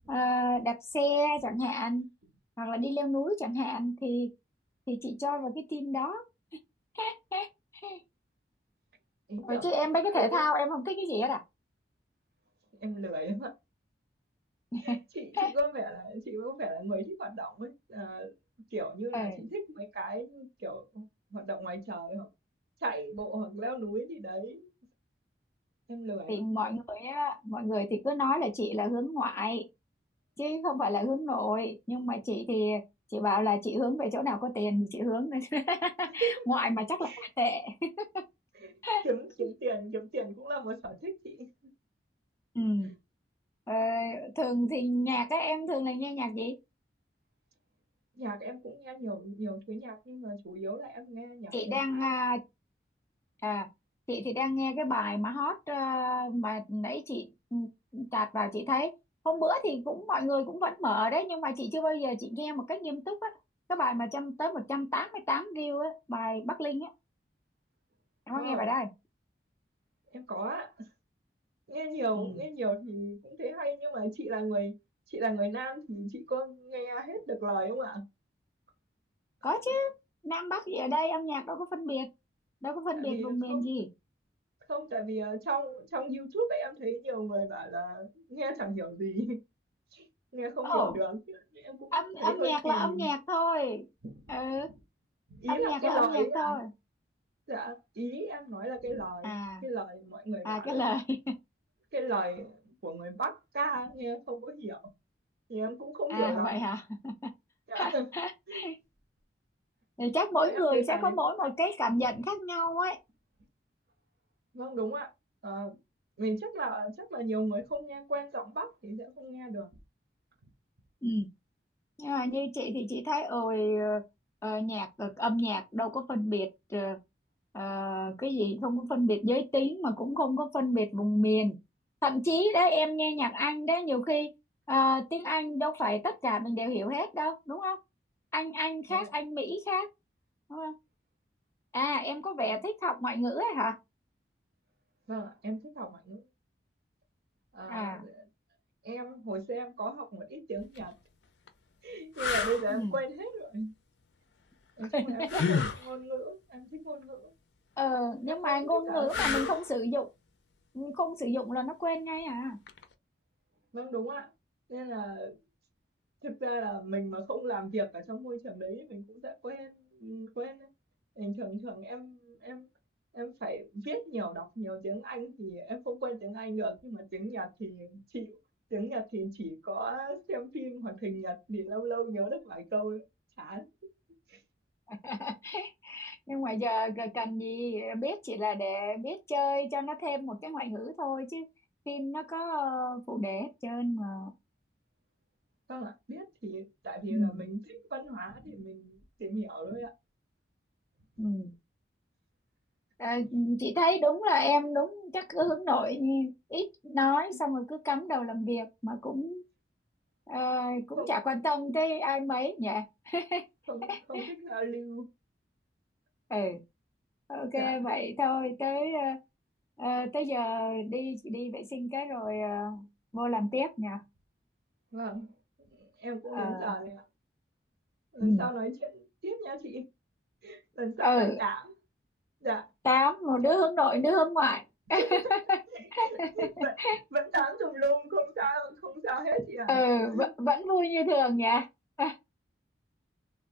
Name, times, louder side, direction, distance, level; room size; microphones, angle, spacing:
voice 1, 0.1-2.1 2.6-4.3 4.9-6.2 6.9-7.5 7.8-8.0 9.4-11.4 14.7-15.0 15.4-15.5 19.1-19.5 26.3-29.6 30.4-32.8 33.1-38.2 38.8-39.0 42.6-42.9 43.7-46.6 51.5-52.4 53.4-53.7 54.1-57.3 57.5-58.9 59.2-63.3 63.7-66.9 68.3-68.9 72.2-72.4 79.4-79.9 80.2-82.1 82.6-83.9 90.6-91.0 91.9-93.9 94.3-94.7 95.5-96.7 99.2-99.6 100.4-101.2 106.1-107.3 107.8-108.8 110.0-113.0 121.0-121.3 122.0-124.0 124.4-127.0 127.5-131.6 132.0-134.3 134.7-137.8 138.3-139.9 140.5-140.7 141.7-143.7 147.7-148.0 152.7-152.9 154.8-155.4 157.8-160.1 160.7-162.6 184.9-191.4 191.9-194.3 197.1-197.5 201.2-201.5 203.0-209.4 210.3-213.4 213.9-214.3 216.3-216.6 217.3-219.2 219.8-222.9 223.1-224.0 226.3-226.7 228.2-228.4 231.0-231.4 232.8-234.6 234.9-235.6 235.9-237.0 239.7-241.7 242.0-242.2, left 1 dB, 15° left, 0.4 m, -30 dB
voice 2, 9.3-9.7 10.1-10.5 12.8-13.5 14.8-18.3 18.7-21.1 21.3-22.3 22.8-24.7 25.9-26.4 36.2-36.5 37.0-37.3 38.6-38.7 39.0-41.5 48.2-52.1 68.3-68.7 70.1-70.7 71.7-74.7 75.1-78.0 82.9-83.7 84.7-89.4 89.9-90.0 90.3-93.1 94.0-94.4 95.3-96.6 97.5-101.0 101.9-104.8 105.5-106.6 107.7-108.1 108.5-108.7 110.4-111.1 111.4-111.6 114.5-115.1 115.4-115.8 116.2-119.7 138.9-139.1 142.4-142.6 145.1-146.2 147.5-148.2 148.8-150.9 151.8-153.7 154.8-157.3 158.3-159.4 163.7-164.3 164.7-165.4 166.2-170.7 171.2-172.7 173.1-178.4 178.7-183.0 183.4-183.7 184.3-184.4 195.7-199.9 211.0-211.1 213.7-215.1 217.6-217.8 224.9-225.3 226.0-227.0 228.1-229.8 230.4-231.7 232.4-232.7 234.9-235.3 236.0-236.8 237.1-239.8 240.1-240.3, right 2 dB, 60° right, 0.6 m, -35 dB
sound 1, 150.6-150.8 151.5-151.6 152.2-152.6 155.3-155.8 159.1-159.7 162.7-162.8, left 6 dB, 80° left, 0.5 m, -30 dB
3.2 x 2.2 x 2.5 m
head